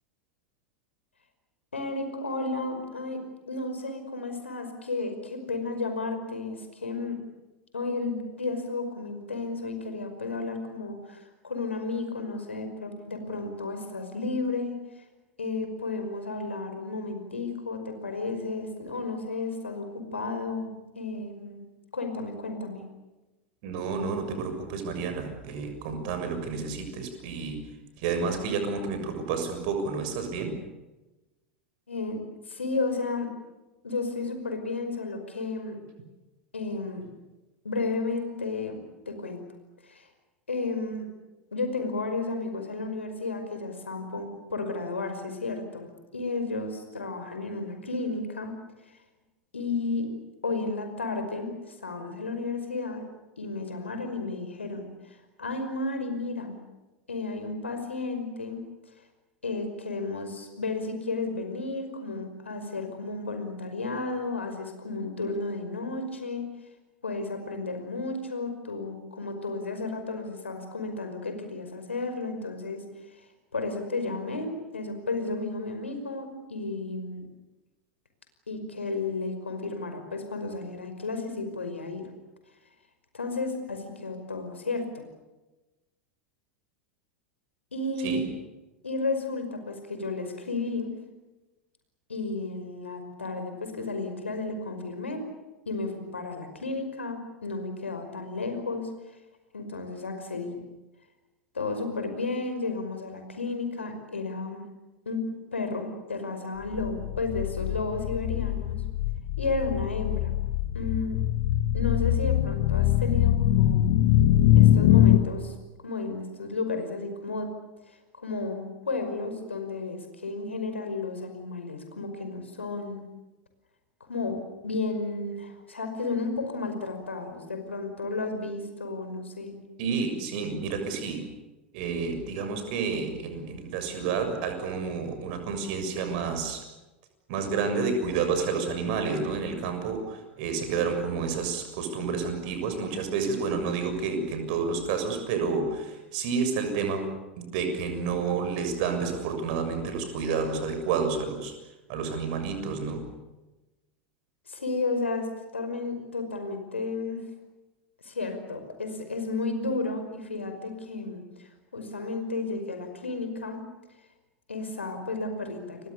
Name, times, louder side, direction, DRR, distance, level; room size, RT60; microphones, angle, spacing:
voice 1, 1.7-3.2 3.5-7.2 7.7-14.8 15.4-21.6 21.9-22.8 31.9-32.2 32.5-33.3 33.8-35.8 36.5-37.0 37.6-38.8 39.1-39.4 39.8-40.1 40.5-41.1 41.5-48.5 49.5-50.1 50.4-53.0 53.4-56.6 57.1-58.6 59.4-66.5 67.0-72.8 73.1-73.3 73.5-77.2 78.5-82.0 83.1-85.1 87.7-88.2 88.8-90.9 92.1-95.3 95.7-98.9 99.5-100.6 101.5-104.6 105.1-105.2 105.5-108.8 109.4-110.4 110.7-111.2 111.7-113.9 114.6-117.5 117.9-123.0 124.1-124.4 124.6-129.6 154.5-155.3 155.5-157.2 158.0-163.6 164.5-165.8, left 3 dB, 80° left, 6 dB, 5.4 m, -33 dB
voice 2, 23.6-27.6 28.0-30.6 88.0-88.2 129.8-131.2 131.7-136.7 137.3-147.1 147.4-151.6 151.9-153.1, right 5 dB, 50° right, 7 dB, 6.9 m, -30 dB
sound 1, 106.7-115.2, left 13 dB, 55° left, 2.1 m, -23 dB
30.0 x 24.0 x 6.9 m, 1.1 s
figure-of-eight pair, 85°, 6 cm